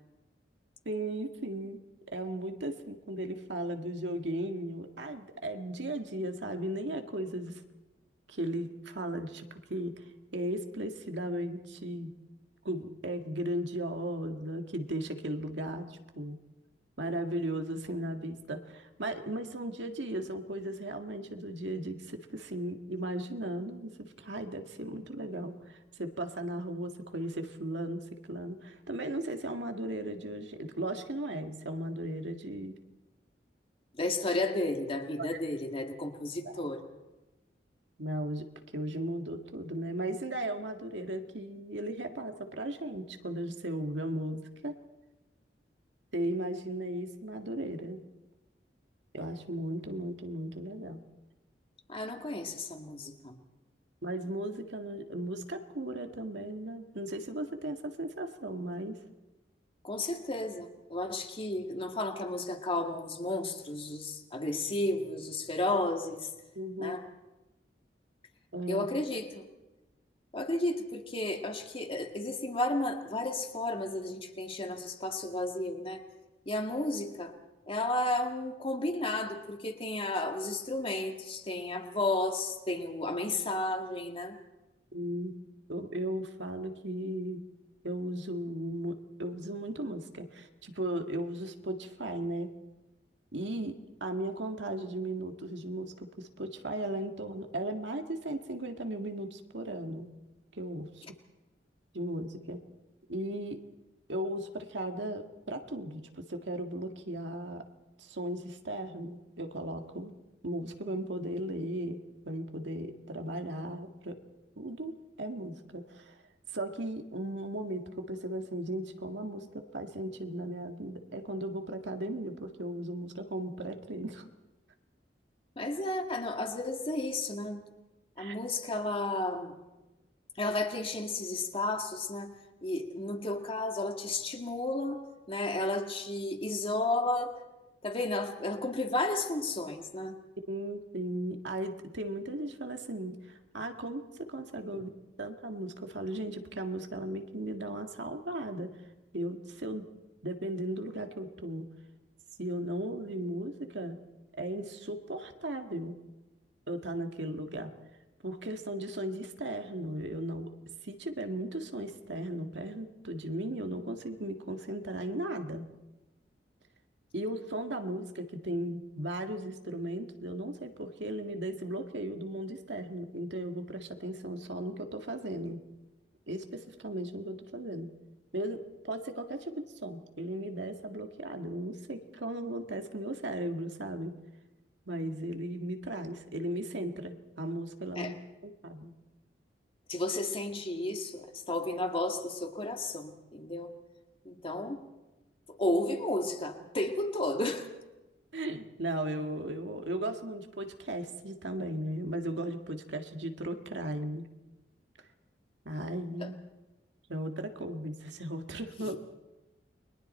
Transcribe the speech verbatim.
Sim, sim. É muito assim, quando ele fala do joguinho, ah, é dia a dia, sabe? Nem é coisas que ele fala de tipo que é explicitamente gu- é grandiosa, que deixa aquele lugar, tipo, maravilhoso assim na vista. Mas, mas são dia a dia, são coisas realmente do dia a dia que você fica assim, imaginando, você fica, ai, deve ser muito legal. Você passar na rua, você conhecer fulano, ciclano. Também não sei se é uma Madureira de hoje. Lógico que não é, isso é uma Madureira de. Da história dele, da vida dele, né? Do compositor. Não, hoje- porque hoje mudou tudo, né? Mas ainda é uma Madureira que ele repassa pra gente. Quando você ouve a música, você imagina isso, Madureira. Eu acho muito, muito, muito legal. Ah, eu não conheço essa música. Mas música, no- música cura também, né? Não sei se você tem essa sensação, mas Com certeza. Eu acho que não falam que a música calma os monstros, os agressivos, os ferozes, uhum, né? Eu é, acredito. Eu acredito, porque eu acho que eh, existem várias, várias formas da gente preencher nosso espaço vazio, né? E a música, ela é um combinado, porque tem a- os instrumentos, tem a voz, tem o- a mensagem, né? hum, eu, eu falo que eu uso, mu- eu uso muito música. Tipo, eu uso Spotify, né? E a minha contagem de minutos de música por Spotify, ela é em torno, ela é mais de cento e cinquenta mil minutos por ano que eu ouço de música. E eu uso para cada, para tudo. Tipo, se eu quero bloquear sons externos, eu coloco música para eu poder ler, para eu poder trabalhar, pra... tudo é música. Só que um momento que eu percebo assim, gente, como a música faz sentido na minha vida, é quando eu vou para academia, porque eu uso música como pré-treino. Mas é, não, às vezes é isso, né? A música, ela, ela vai preenchendo esses espaços, né? E no teu caso, ela te estimula, né? Ela te isola, tá vendo? Ela, ela cumpre várias funções, né? Sim, sim. Aí t- tem muita gente que fala assim, ah, como você consegue ouvir tanta música? Eu falo, gente, é porque a música ela meio que me dá uma salvada. Eu, se eu, dependendo do lugar que eu tô, se eu não ouvir música, é insuportável eu estar naquele lugar. Por questão de sons externos. Eu não, se tiver muito som externo perto de mim, eu não consigo me concentrar em nada. E o som da música, que tem vários instrumentos, eu não sei por que ele me dá esse bloqueio do mundo externo. Então eu vou prestar atenção só no que eu estou fazendo, especificamente no que eu estou fazendo. Mesmo, pode ser qualquer tipo de som, ele me dá essa bloqueada. Eu não sei o que acontece com o meu cérebro, sabe? Mas ele me traz, ele me centra. A música, ela me É, centra. se você sente isso, você está ouvindo a voz do seu coração, entendeu? Então, ouve música o tempo todo. Não, eu, eu, eu gosto muito de podcast também, né? Mas eu gosto de podcast de true crime. Ai. É outra coisa, isso é outro.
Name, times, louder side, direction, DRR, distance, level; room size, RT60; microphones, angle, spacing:
voice 1, 0.9-1.8 2.1-7.6 8.3-10.0 10.3-12.1 12.7-16.4 17.0-32.8 35.2-35.4 36.4-36.7 38.0-38.4 38.7-44.7 46.1-48.0 49.1-51.0 54.0-59.0 66.6-66.9 68.5-68.8 84.9-85.3 85.7-87.4 87.8-92.5 93.3-93.8 94.0-100.1 100.5-101.0 101.9-102.6 103.1-103.6 104.1-107.6 108.0-110.1 110.4-112.0 112.2-114.2 114.6-114.9 115.2-116.2 116.5-124.2 128.2-128.4 140.5-144.9 145.2-148.7 149.1-149.9 150.2-151.7 152.4-154.0 154.4-155.9 156.7-157.7 158.2-160.5 160.8-165.7 167.1-175.6 176.3-177.9 178.3-178.6 178.8-179.5 179.8-184.1 184.9-188.1 188.4-188.9 198.3-204.2 205.7-206.4 207.1-209.0, right 1 dB, 85° right, 5 dB, 1.8 m, -36 dB
voice 2, 33.9-36.8 51.9-53.4 59.8-66.3 66.8-67.0 68.7-69.4 70.3-76.0 76.5-77.3 77.7-84.4 125.6-127.6 128.2-129.5 130.4-132.3 132.6-135.0 135.3-137.3 137.8-140.1 144.7-144.8 188.0-188.1 189.9-193.7 194.2-194.8 195.5-197.7 206.2-206.3 208.8-208.9, left 2 dB, 30° left, 4 dB, 2.0 m, -33 dB
30.0 x 22.0 x 4.4 m, 1.1 s
head